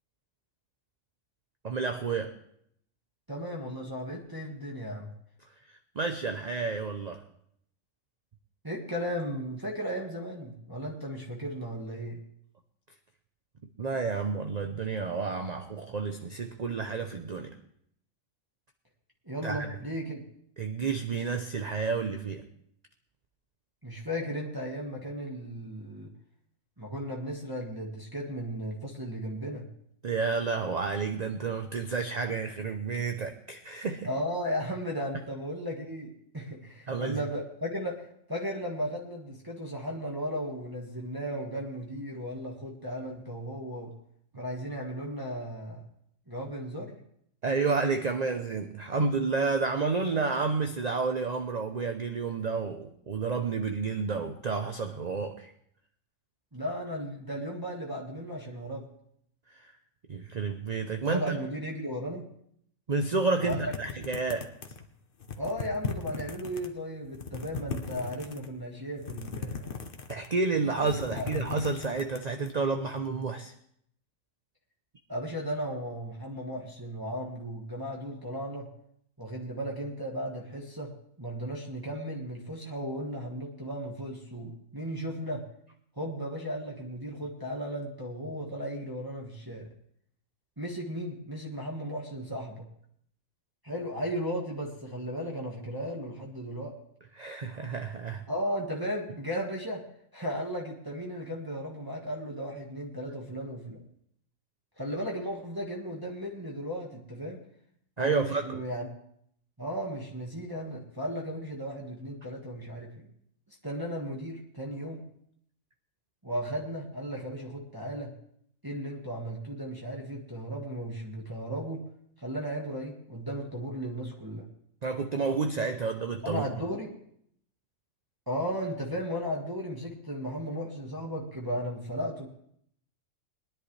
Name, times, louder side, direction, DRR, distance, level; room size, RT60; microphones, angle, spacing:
voice 1, 1.6-2.3 6.0-7.2 13.8-17.5 19.4-19.7 20.6-22.4 30.0-34.1 36.9-37.2 47.4-55.5 60.1-61.4 62.9-64.5 70.1-73.5 97.2-98.2 108.0-108.6 124.8-126.4, right 4 dB, 40° right, 5 dB, 0.7 m, -30 dB
voice 2, 3.3-5.1 8.6-12.2 19.2-20.2 23.8-26.1 26.8-29.6 34.0-43.9 44.3-45.9 46.3-46.9 56.5-58.9 61.1-62.3 63.4-63.6 63.9-64.0 65.4-69.8 70.8-71.4 75.1-78.7 79.2-80.9 81.2-85.4 86.0-89.7 90.6-92.7 93.6-96.7 98.3-99.8 100.1-103.8 104.8-107.4 108.0-108.9 109.6-113.1 113.5-115.1 116.2-118.1 118.6-121.9 122.2-124.5 126.2-126.9 128.3-132.3, equal, 15° right, -2 dB, 1.6 m, -35 dB
sound 1, 63.5-64.8 65.2-66.7 67.1-68.5 69.0-70.4 70.7-72.5, left 5 dB, 45° left, 1.0 m, -37 dB
21.5 x 10.5 x 3.3 m, 0.69 s
omnidirectional pair, 1.4 m